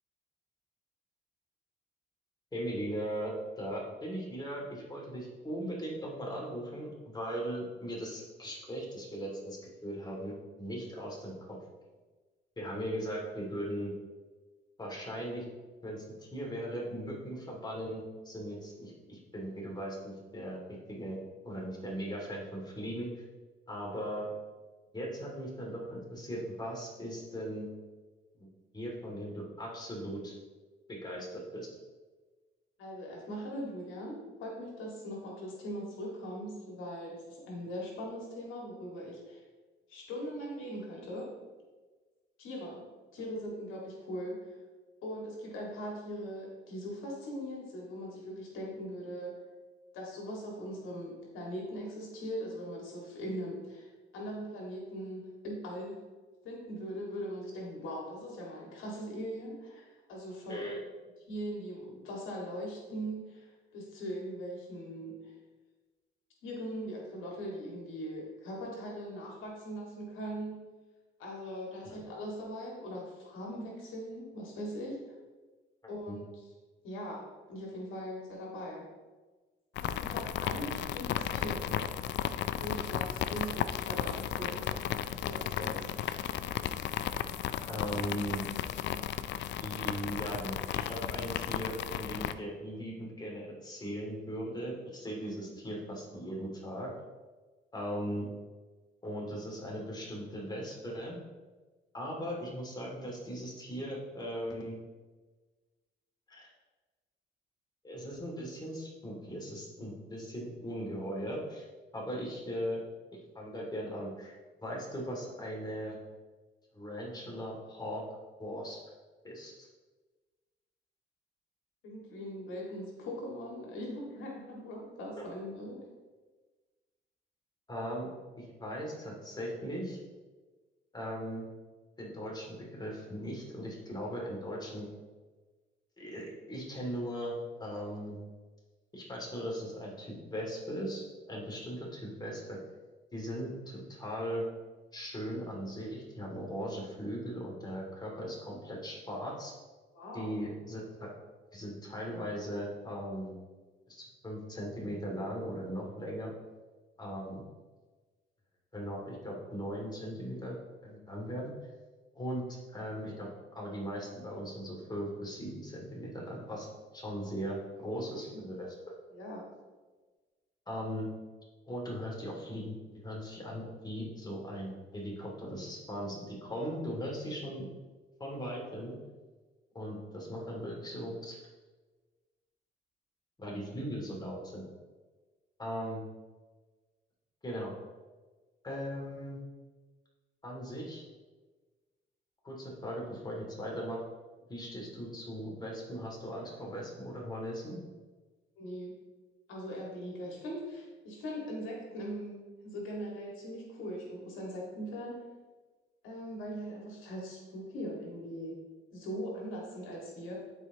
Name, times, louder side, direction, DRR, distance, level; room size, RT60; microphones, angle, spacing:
voice 1, 2.5-11.6 12.6-13.9 14.8-15.5 15.8-16.0 16.3-20.6 20.9-21.2 21.4-23.2 23.7-24.3 24.9-27.7 28.4-28.5 28.7-30.3 30.9-31.7 60.5-60.8 71.8-72.0 76.1-76.2 87.7-88.4 89.6-96.9 97.7-98.3 99.0-101.2 101.9-104.8 106.3-106.5 107.8-111.7 111.9-112.8 113.3-114.3 114.6-116.0 116.7-118.0 118.4-118.8 119.2-119.7 125.2-125.3 127.7-128.1 128.4-130.0 130.9-131.5 132.0-134.9 136.0-138.2 138.9-142.6 143.1-144.4 144.9-149.5 150.1-151.1 151.5-153.3 153.9-156.3 157.0-157.4 158.7-160.6 160.8-161.5 162.1-162.4 162.7-166.7 166.9-168.7 170.7-171.1 171.7-172.8 173.0-177.7 178.2-178.9 179.7-181.4 183.4-184.6 185.6-186.0 187.4-187.7 188.6-189.4 190.4-191.0 192.4-194.0 194.5-197.8, equal, 20° left, -3 dB, 2.5 m, -38 dB
voice 2, 32.8-39.4 39.9-41.3 42.4-42.8 43.1-44.6 45.0-49.3 49.9-53.9 54.1-56.0 56.4-60.7 61.3-65.3 66.4-70.6 71.2-75.1 75.9-76.5 76.8-78.9 79.8-81.9 82.6-85.0 85.2-85.9 121.8-125.8 149.9-150.3 168.1-168.4 169.1-169.5 198.6-198.9 199.5-205.2 206.0-208.6 208.9-210.3, equal, 90° left, -2 dB, 2.1 m, -40 dB
sound 1, 79.8-92.3, left 10 dB, 65° left, 0.4 m, -34 dB
12.0 x 4.9 x 3.0 m, 1.3 s
cardioid pair, 90°, 20 cm